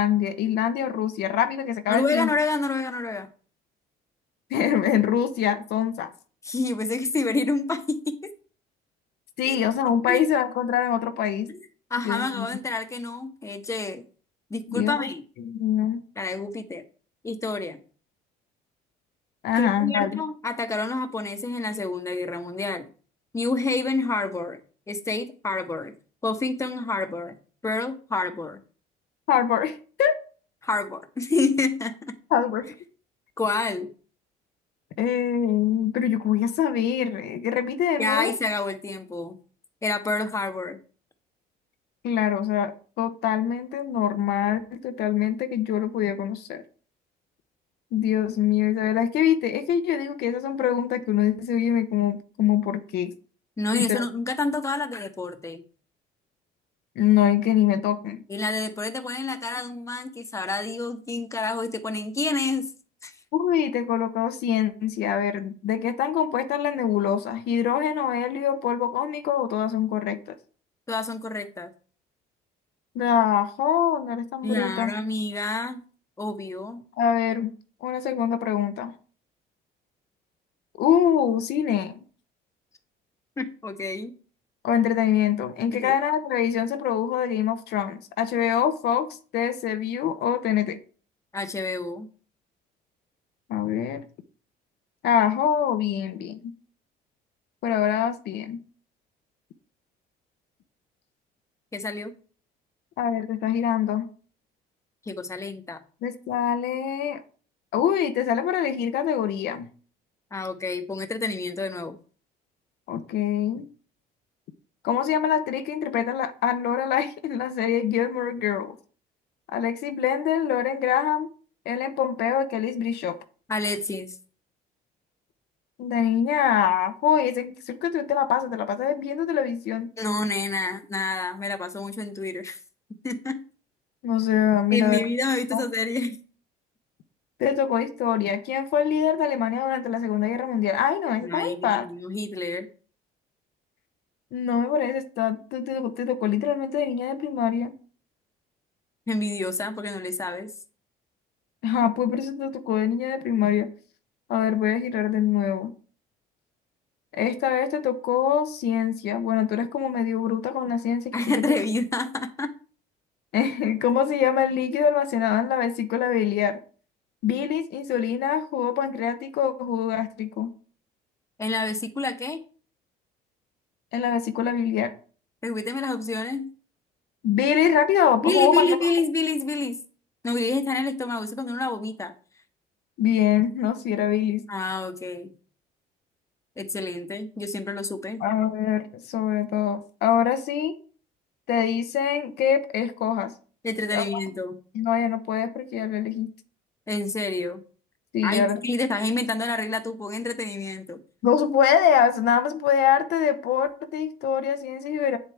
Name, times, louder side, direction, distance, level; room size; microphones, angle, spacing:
voice 1, 0.0-2.3 4.5-6.1 9.4-11.5 12.0-12.5 14.7-15.1 15.4-16.0 19.4-20.2 29.3-30.2 32.3-32.6 35.0-38.3 42.0-46.6 47.9-53.1 53.7-54.0 57.0-58.2 63.3-70.2 72.9-74.9 77.0-77.5 77.8-78.9 80.8-81.9 84.6-89.1 89.3-90.8 93.5-94.0 95.0-96.4 97.6-98.6 103.0-104.1 106.0-107.2 107.7-109.7 112.9-113.7 114.8-118.8 119.5-121.3 121.6-123.2 125.8-129.9 134.0-135.1 135.5-135.7 137.4-141.9 144.3-147.7 151.6-153.7 154.3-155.7 157.1-161.4 163.3-166.6 167.2-170.5 173.9-174.9 177.2-178.9 183.0-184.4 188.2-190.7 191.5-193.3 193.9-194.0 194.7-196.3 198.1-198.6 201.2-205.2, left 9 dB, 75° left, 1.0 m, -24 dB
voice 2, 1.9-3.3 6.4-8.3 9.5-9.6 10.1-10.2 11.5-11.6 11.9-14.0 14.5-15.2 16.2-16.8 17.2-17.8 19.6-22.8 23.3-24.6 24.9-25.9 26.2-27.4 27.6-28.6 30.6-32.1 33.4-33.9 38.0-39.4 39.8-40.8 53.6-55.6 58.3-62.7 63.0-63.1 70.9-71.7 74.4-75.8 76.2-76.8 83.4-84.1 85.8-85.9 91.3-92.1 101.7-102.1 105.1-105.8 110.3-112.0 123.5-124.2 130.0-132.6 133.0-133.4 134.7-136.2 141.2-142.7 149.1-150.5 161.1-162.5 171.4-172.4 175.4-176.5 178.2-179.8 180.2-182.1 184.5-185.3 186.6-188.2 193.6-194.6 196.9-197.6 198.2-201.0, left 3 dB, 15° left, 1.1 m, -28 dB
8.9 x 7.5 x 3.5 m
cardioid pair, 110°, 17 cm